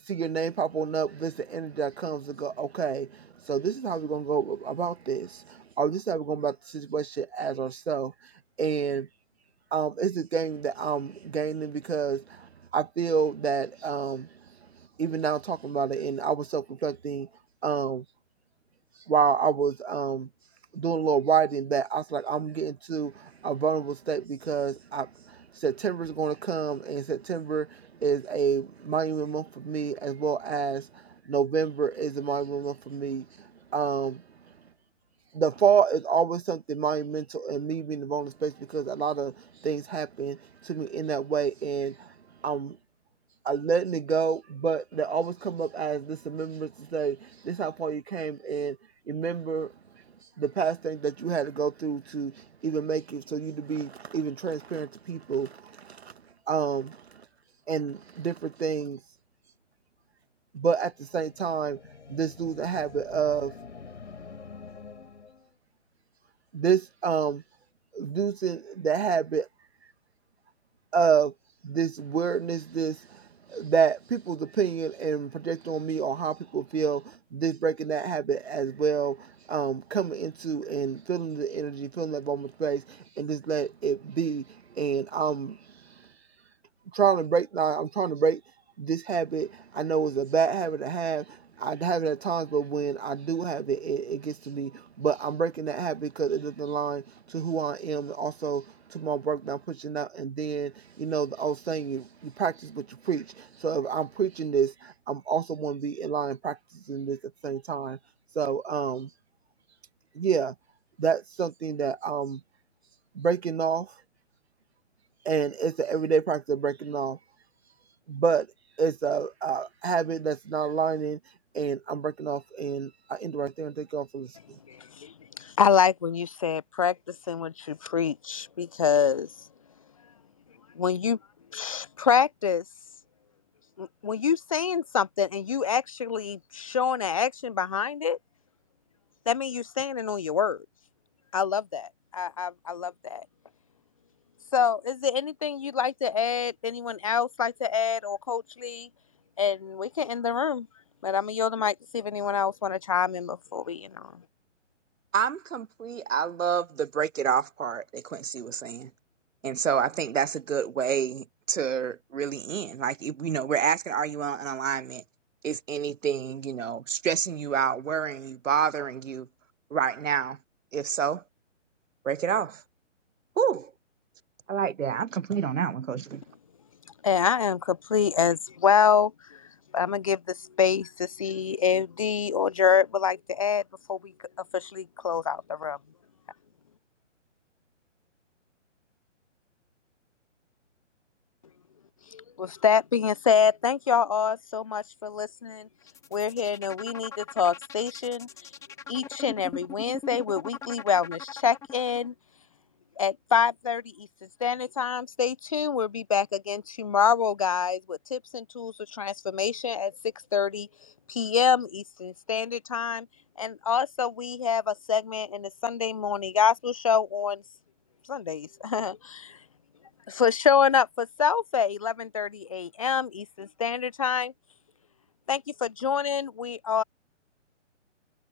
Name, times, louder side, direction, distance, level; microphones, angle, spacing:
voice 1, 0.1-8.1 8.6-9.1 9.7-14.3 15.0-17.3 17.6-18.0 19.1-20.3 20.7-34.2 35.3-42.1 42.4-42.8 43.5-48.8 49.1-49.7 50.4-56.1 56.5-57.0 57.7-59.0 60.5-61.8 62.1-63.5 66.5-67.4 67.9-69.5 70.9-71.3 71.6-73.2 73.5-85.6 86.9-88.4 88.8-106.6 106.9-108.0 108.4-109.1 110.1-110.5 111.0-112.4 113.2-113.9 115.3-117.2 118.1-118.5 118.8-121.2 121.5-124.3, right 6 dB, 60° right, 2.1 m, -28 dB
sound 1, 60.9-65.5, left 5 dB, 65° left, 6.3 m, -46 dB
voice 2, 124.7-129.3 130.7-131.2 131.5-132.6 133.8-138.2 139.3-140.7 141.3-143.3 144.5-148.9 149.4-150.7 151.0-154.1 177.0-179.4 179.7-183.6 183.9-184.1 184.5-185.8 192.1-195.7 196.1-198.3 198.9-202.1 203.0-204.1 204.4-209.9 210.3-210.7 211.1-213.1 213.4-217.4 218.1-219.4 220.1-224.3 225.3-226.8, left 7 dB, 30° left, 0.5 m, -26 dB
voice 3, 155.1-158.9 159.4-165.0 165.4-169.3 169.7-170.4 170.7-171.2 172.0-172.6 173.4-173.7 174.5-176.2, right 8 dB, 90° right, 0.6 m, -28 dB
sound 2, 195.8-202.1, left 8 dB, 10° left, 2.1 m, -40 dB
figure-of-eight pair, 145°, 37 cm